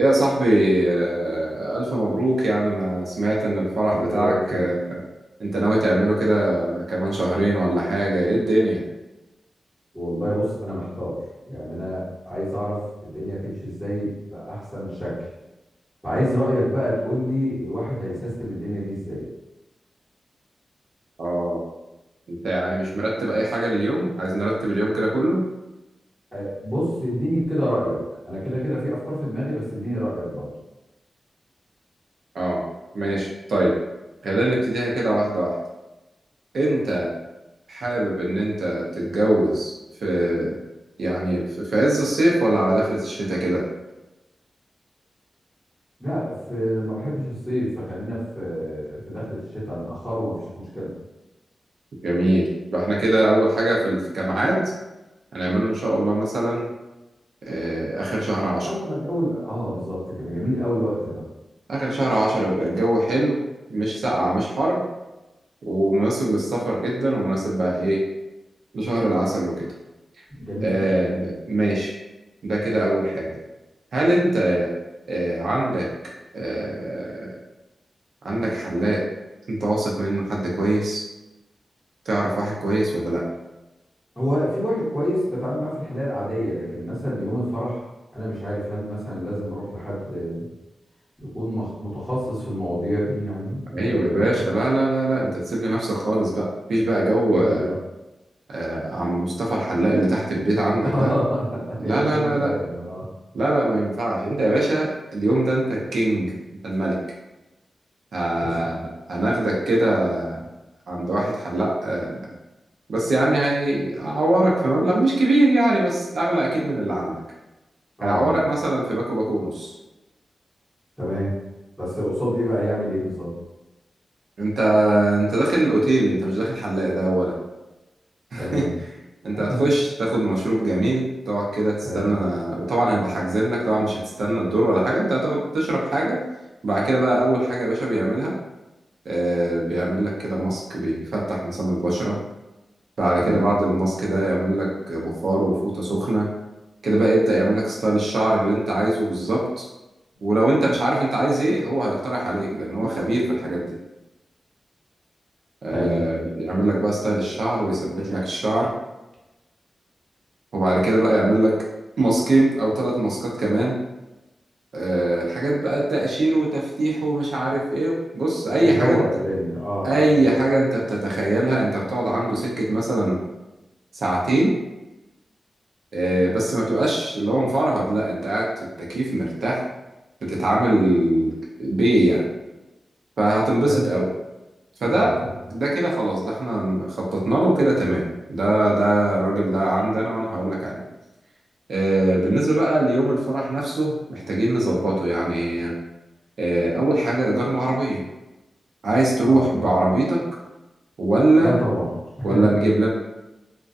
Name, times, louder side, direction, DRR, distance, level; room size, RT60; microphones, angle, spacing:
voice 1, 0.0-5.0 5.4-8.8 21.2-21.6 22.3-25.4 32.3-32.6 32.9-33.7 34.2-35.5 36.5-37.1 37.7-39.7 40.0-40.6 41.0-43.6 52.0-54.7 55.3-56.7 57.5-58.7 61.7-63.4 63.7-64.8 65.7-68.1 68.7-69.7 70.6-71.9 72.4-73.3 73.9-74.7 75.1-75.9 76.3-77.4 78.2-79.0 79.5-81.0 82.1-83.2 93.7-97.7 98.5-101.1 101.8-102.5 103.3-106.3 106.6-107.0 108.1-110.5 110.9-112.3 112.9-117.2 118.0-119.7 124.4-127.4 128.3-128.7 129.2-136.3 136.6-138.4 139.1-142.2 143.0-146.3 146.8-149.7 150.2-153.8 155.6-158.7 160.5-161.5 162.0-163.8 164.7-169.0 169.8-173.2 173.9-174.6 175.9-178.5 178.8-179.6 180.2-182.3 183.2-184.1 184.8-185.2 185.5-190.8 191.7-195.7 196.4-198.0 198.8-200.2 201.0-201.5 202.2-202.9, right 1 dB, 75° right, -3 dB, 0.5 m, -22 dB
voice 2, 3.9-4.6 9.9-11.2 11.5-15.2 16.0-19.3 26.3-30.5 46.0-50.9 58.6-61.2 70.4-71.0 84.1-87.8 88.1-90.4 91.2-94.4 97.3-97.8 100.8-103.1 108.4-108.7 118.0-118.3 121.0-121.3 121.8-123.3 128.4-128.7 129.3-129.6 131.8-132.1 143.2-143.5 155.7-156.0 168.5-170.2 183.7-183.8 184.9-185.1 199.2-199.6 201.4-202.6, equal, ahead, -13 dB, 1.1 m, -27 dB
2.4 x 2.2 x 2.5 m, 1.0 s
wide cardioid pair, 155°, 0 cm